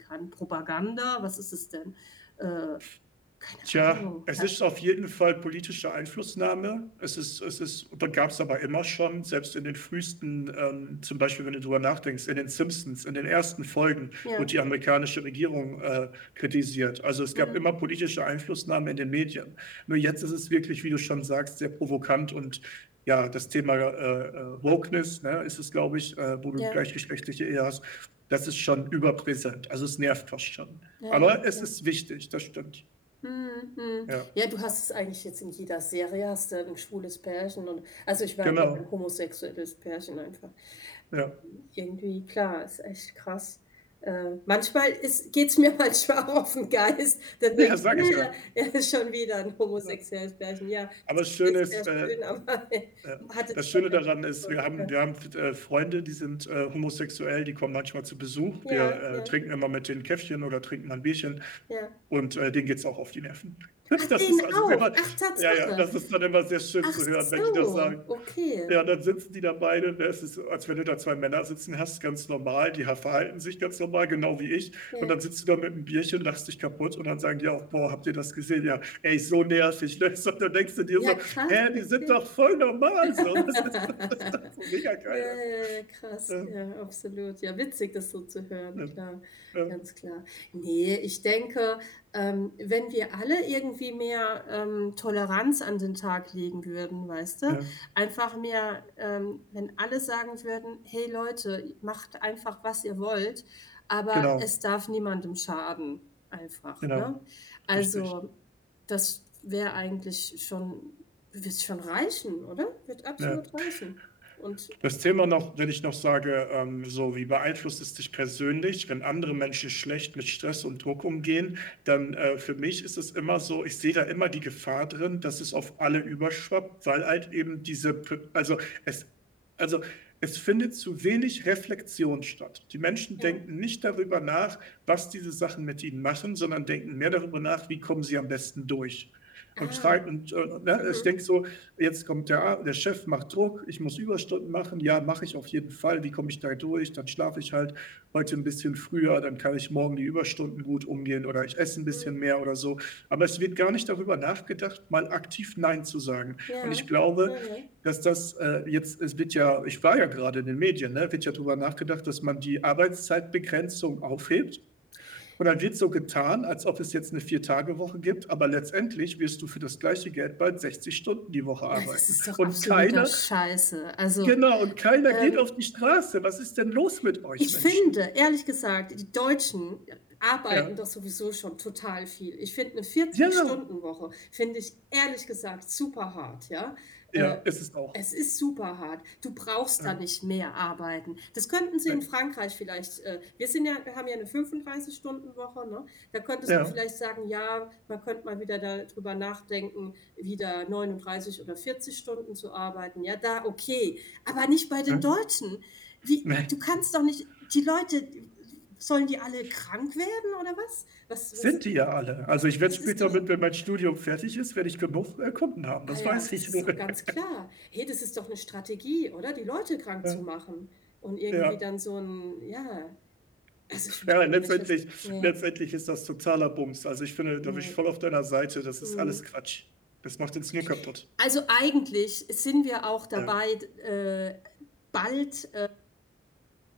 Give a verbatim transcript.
kann. Propaganda, was ist es denn? Äh, keine Tja, Ahnung, es ist auf jeden Fall politische Einflussnahme. Es ist es ist da gab's aber immer schon, selbst in den frühesten, ähm zum Beispiel, wenn du drüber nachdenkst, in den Simpsons, in den ersten Folgen wurde Ja. die amerikanische Regierung, äh, kritisiert. Also, es gab Ja. immer politische Einflussnahme in den Medien. Nur jetzt ist es wirklich, wie du schon sagst, sehr provokant und ja, das Thema, äh, äh, Wokeness, ne, ist es, glaube ich, äh, wo du Ja. gleichgeschlechtliche Ehe hast, das ist schon überpräsent. Also, es nervt fast schon. Ja, Aber es ja. ist wichtig, das stimmt. Mhm, mhm. Ja. Ja, du hast es eigentlich jetzt in jeder Serie hast du 'n schwules Pärchen und also, ich meine Genau. ein homosexuelles Pärchen einfach. Ja. Irgendwie klar, ist echt krass. Äh, manchmal ist geht's mir manchmal auch auf 'n Geist, dann denke Ja, ich: sage ich ja. „Ja, ist schon wieder 'n Ja. homosexuelles Pärchen." Ja, Aber das Schöne ist sehr ist, äh schön, aber ja, hatte das Schöne daran ist, wir haben wir haben äh, Freunde, die sind, äh, homosexuell, die kommen manchmal zu Besuch. Wir, Ja, äh, ja. trinken immer mit denen Käffchen oder trinken mal 'n Bierchen Ja. und, äh, denen geht's auch auf die Nerven. Ach, Das ist denen also auch? immer Ach, ja, ja, das Tatsache. ist dann immer sehr schön Ach zu hören, wenn die das so, sagen. okay. Ja, dann sitzen die da beide, ne? Es ist so, als wenn du da zwei Männer sitzen hast, ganz normal, die ha verhalten sich ganz normal, genau wie ich. Und Ja. dann sitzt du da mit 'm Bierchen, lachst dich kaputt und dann sagen die auch: „Boah, habt ihr das gesehen? Ja, ey, so nervig", ne? So, dann denkst du dir so: Ja, krass, „Hä, die sind okay. doch voll normal so." Das ist das ist mega Ja, geil, ja, ja, krass. ja. Ja. Ja, absolut. Ja, witzig, das so zu hören, Ja, klar, ja. ganz klar. Ne, ich denke, ähm, wenn wir alle irgendwie mehr, ähm, Toleranz an den Tag legen würden, weißt du? Ja. Einfach mehr, ähm wenn alle sagen würden: „Hey Leute, macht einfach, was ihr wollt, aber Genau. es darf niemandem schaden", einfach, Genau, ne? richtig. Also, das wäre eigentlich schon wird schon reichen, oder? Wird Ja. absolut reichen. Und Das Thema noch wenn ich noch sage, ähm, so wie beeinflusst es dich persönlich, wenn andere Menschen schlecht mit Stress und Druck umgehen, dann, äh, für mich ist es immer so, ich sehe da immer die Gefahr drin, dass es auf alle überschwappt, weil halt eben diese p also, es also, es findet zu wenig Reflexion statt. Die Menschen Ja. denken nicht darüber nach, was diese Sachen mit ihnen machen, sondern denken mehr darüber nach, wie kommen sie am besten durch. Und Ah. fragen und, äh, ne, ich Mhm. denke so, jetzt kommt der A der Chef macht Druck, ich muss Überstunden machen. Ja, mache ich auf jeden Fall. Wie komme ich da durch? Dann schlafe ich halt heute 'n bisschen früher, dann kann ich morgen die Überstunden gut umgehen oder ich esse 'n bisschen Mhm. mehr oder so. Aber es wird gar nicht darüber nachgedacht, mal aktiv „Nein" zu sagen. Und ich Ja. glaube, Ja, ja. dass das, äh, jetzt es wird ja ich war ja grade in den Medien, ne, wird ja drüber nachgedacht, dass man die Arbeitszeitbegrenzung aufhebt. Und dann wird so getan, als ob es jetzt 'ne Vier-Tage-Woche gibt, aber letztendlich wirst du für das gleiche Geld bald sechzig Stunden die Woche Ja, das arbeiten. ist doch Und absoluter keiner Scheiße. Also, genau, und keiner geht ähm auf die Straße. Was ist denn los mit euch ich Menschen? finde, ehrlich gesagt, die Deutschen arbeiten Ja. doch sowieso schon total viel. Ich finde 'ne Ja. vierzig-Stunden-Woche finde ich ehrlich gesagt super hart, ja? Äh, Ja, ist es auch. es ist super hart. Du brauchst da Ja. nicht mehr arbeiten. Das könnten sie in Ne. Frankreich vielleicht äh, wir sind ja wir haben ja 'ne fünfunddreißig-Stunden-Woche, ne? Da könntest du Ja. vielleicht sagen, ja, man könnte mal wieder da drüber nachdenken, wieder neununddreißig oder vierzig Stunden zu arbeiten. Ja, da okay, aber nicht bei den Ja. Deutschen. Wie Ne. du kannst doch nicht die Leute sollen die alle krank werden oder was? Was was Sind die ja alle. Also, ich werde das ist später doch mit wenn mein Studium fertig ist, werde ich genug, äh, Kunden haben, Ah das ja, weiß das ich. ist doch ganz klar. Hey, das ist doch 'ne Strategie, oder? Die Leute krank zu Ja. machen und irgendwie Ja. dann so 'n ja, also, ich Ja, verstehe nicht, was letztendlich ne. letztendlich ist das totaler Bums. Also, ich finde, da bin ich Ne. voll auf deiner Seite. Das ist alles Mhm. Quatsch. Das macht uns nur kaputt. Also, eigentlich sind wir auch Ja. dabei, d äh, bald, äh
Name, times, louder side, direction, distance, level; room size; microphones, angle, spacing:
voice 1, 0.0-2.8 3.4-4.5 14.2-14.5 17.4-17.6 26.6-26.8 31.0-31.7 33.2-41.0 41.4-43.5 44.0-51.0 51.5-53.8 54.4-54.9 58.6-59.3 61.7-61.9 64.0-65.9 66.8-67.0 67.4-68.7 74.9-75.2 81.0-81.6 82.0-82.2 83.0-84.3 84.6-106.0 106.3-108.3 108.9-109.2 109.4-110.9 111.3-114.0 114.4-114.7 133.2-133.4 139.6-140.0 140.8-141.1 151.9-152.2 156.5-156.9 157.3-157.6 165.0-165.4 171.7-174.3 175.1-175.4 177.4-187.4 187.9-207.2 207.5-211.5 213.0-213.1 215.9-216.3 216.8-220.7 221.0-223.0 223.7-224.5 225.0-225.3 227.4-227.8 228.8-229.2 230.7-230.8 231.2-234.4 234.9-235.7, left 2 dB, 20° left, 0.5 m, -30 dB
voice 2, 3.6-30.8 31.1-32.7 34.1-34.2 38.4-38.8 41.1-41.3 47.6-48.2 49.8-49.9 51.1-52.1 53.0-53.2 53.6-61.6 62.1-63.5 63.9-64.9 65.4-68.0 68.7-83.4 84.6-85.4 85.6-85.7 86.3-86.5 88.8-88.9 89.5-89.7 97.5-97.7 104.1-104.4 106.8-107.1 107.8-107.9 113.2-113.8 114.8-129.0 129.6-139.0 139.3-157.5 157.8-164.5 165.0-173.2 174.2-177.6 180.5-180.7 183.1-183.6 187.1-187.9 189.8-189.9 191.9-192.0 196.5-196.7 204.9-205.0 206.2-206.4 211.4-216.8 220.0-220.2 221.3-221.6 223.9-229.6 230.0-230.9 233.2-233.3, right 3 dB, 55° right, 0.9 m, -28 dB
14.0 x 7.2 x 8.5 m
head